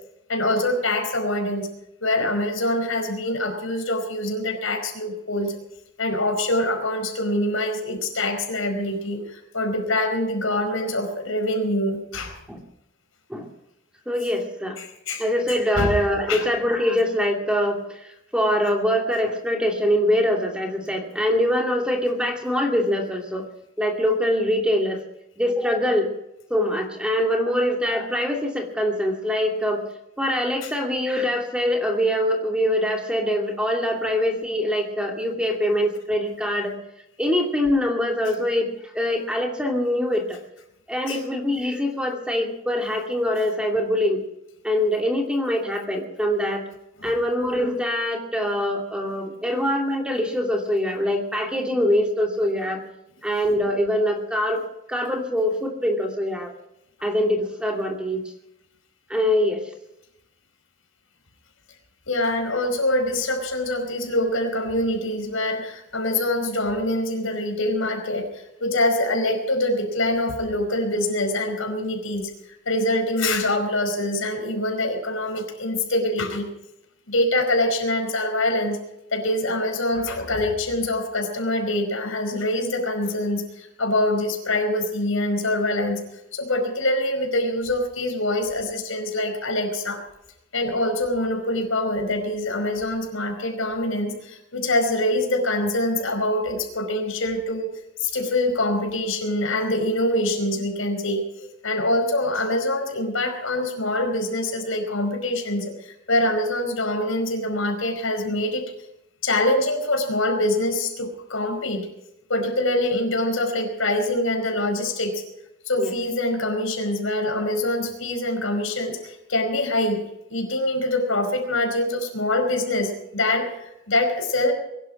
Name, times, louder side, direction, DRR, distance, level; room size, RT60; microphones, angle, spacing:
voice 1, 0.3-1.7 2.0-5.5 6.0-12.3 14.8-15.2 15.8-16.0 16.3-16.4 41.1-41.2 47.0-47.1 62.1-72.2 72.6-76.5 77.1-78.8 79.1-86.0 86.3-90.0 90.5-97.7 98.0-108.7 109.2-111.8 112.3-115.2 115.7-120.0 120.3-124.5, left 1 dB, 85° left, 4 dB, 5.0 m, -24 dB
voice 2, 14.1-14.8 15.2-23.5 23.8-25.0 25.4-26.1 26.5-29.8 30.2-36.8 37.2-40.4 40.9-44.2 44.6-46.6 47.0-52.8 53.2-54.6 54.9-56.5 57.0-58.2 59.1-59.6 115.8-115.9, left 1 dB, 5° right, 2 dB, 2.4 m, -23 dB
23.0 x 11.5 x 5.2 m, 0.85 s
head